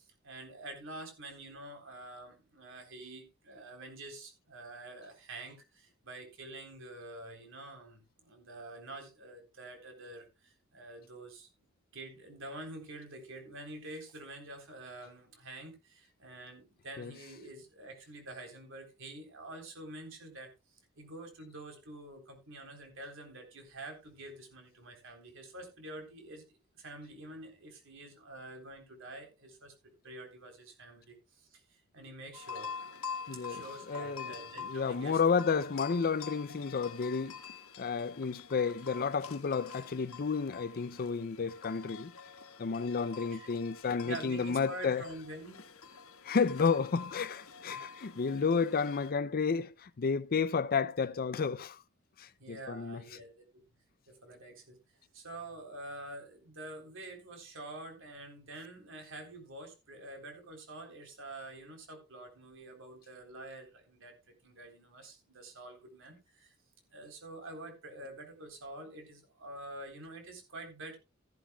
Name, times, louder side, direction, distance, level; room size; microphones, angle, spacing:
voice 1, 0.0-11.5 11.9-20.5 21.0-29.7 30.0-32.7 33.5-35.2 43.3-43.5 43.8-45.7 47.7-47.8 52.4-53.6 54.1-54.8 55.1-66.5 66.9-71.0, right 2 dB, 65° right, 3.8 m, -47 dB
sound 1, 32.3-49.1, left 5 dB, 80° left, 1.4 m, -47 dB
voice 2, 33.3-33.6 33.9-34.2 34.7-37.3 37.8-42.1 42.6-45.0 46.2-51.8 52.2-53.0, left 5 dB, 45° left, 0.5 m, -31 dB
14.5 x 11.0 x 2.3 m
head